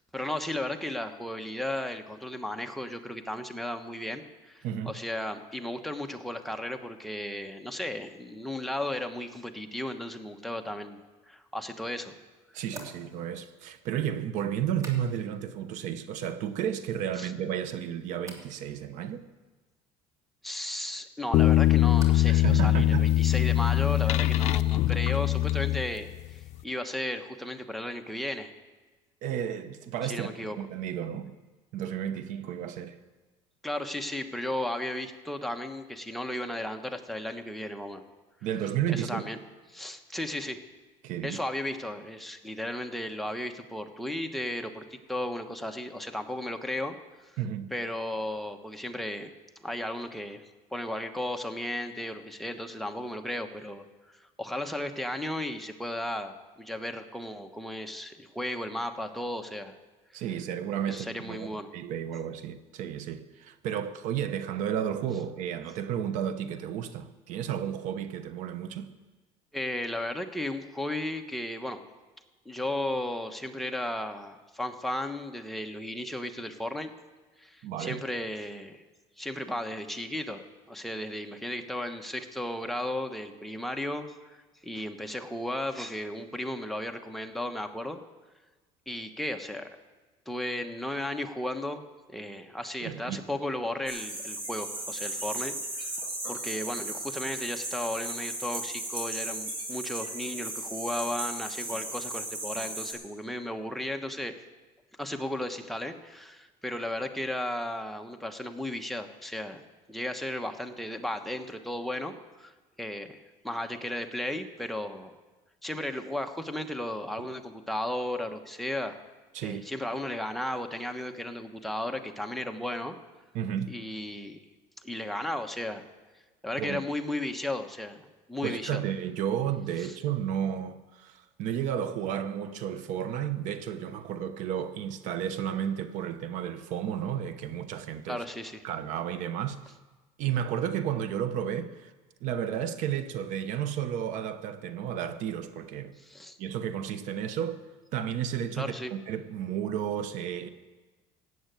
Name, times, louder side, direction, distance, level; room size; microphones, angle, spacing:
voice 1, 0.1-11.0 11.3-12.1 12.5-12.6 17.2-17.3 20.4-28.5 30.1-30.6 33.6-38.0 38.9-39.4 39.7-40.6 41.2-47.0 47.2-47.3 47.7-49.3 49.6-50.4 50.7-53.9 54.1-59.7 60.8-61.7 69.5-71.8 72.4-76.9 77.4-78.8 79.2-80.4 80.7-88.0 88.9-89.7 90.3-91.8 92.1-95.9 96.3-104.3 105.0-109.6 109.9-115.1 115.6-119.0 119.4-123.0 123.7-124.4 124.8-125.8 126.4-128.8 129.8-129.9 138.1-138.6 146.1-146.4 148.5-148.9, left 1 dB, ahead, 1.1 m, -35 dB
voice 2, 4.6-5.0 12.5-19.2 22.3-23.1 29.2-30.3 30.6-31.3 31.7-33.0 38.4-39.3 41.0-41.4 47.4-47.7 60.1-68.9 77.6-78.0 92.8-93.2 119.3-119.6 123.3-123.7 126.6-126.8 128.4-138.2 138.6-139.7 140.2-141.9 142.2-145.9 146.4-147.6 147.9-150.5, right 9 dB, 70° right, 1.0 m, -32 dB
sound 1, 11.4-11.5 12.7-15.5 15.8-16.4 16.7-17.3 18.2-18.5 20.9-22.4 22.7-23.3, right 1 dB, 25° right, 3.0 m, -51 dB
sound 2, 21.3-26.3, left 14 dB, 60° left, 0.5 m, -22 dB
sound 3, 93.9-102.9, right 1 dB, 40° right, 5.7 m, -36 dB
16.0 x 8.0 x 9.3 m
cardioid pair, 115°, 13 cm